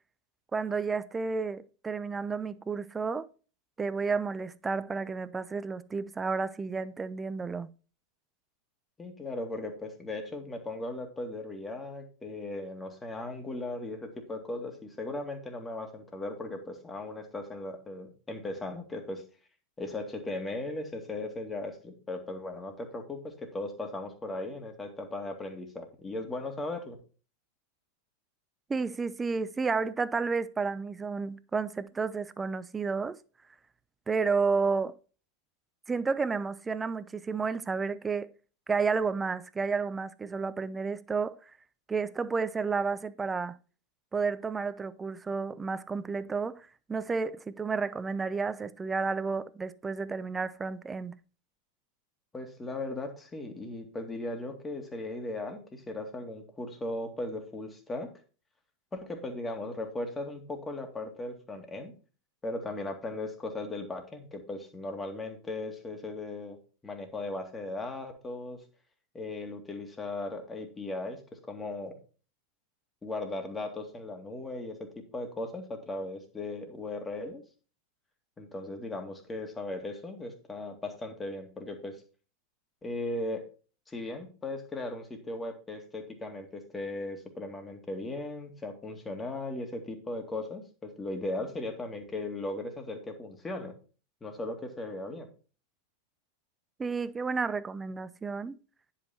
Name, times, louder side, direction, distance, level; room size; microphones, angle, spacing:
voice 1, 0.5-3.3 3.8-7.7 28.7-33.2 34.1-35.0 35.9-38.3 38.7-41.4 41.9-43.6 44.1-51.1 96.8-98.6, right 4 dB, 15° right, 0.6 m, -31 dB
voice 2, 9.0-19.2 19.8-27.0 52.3-58.1 58.9-61.9 62.4-66.6 66.8-68.6 69.1-71.2 71.5-72.0 73.0-77.4 78.4-82.0 82.8-83.4 83.9-93.7 94.2-95.3, left 2 dB, 15° left, 2.2 m, -37 dB
10.0 x 5.8 x 4.4 m
hypercardioid pair, 90°, 0 cm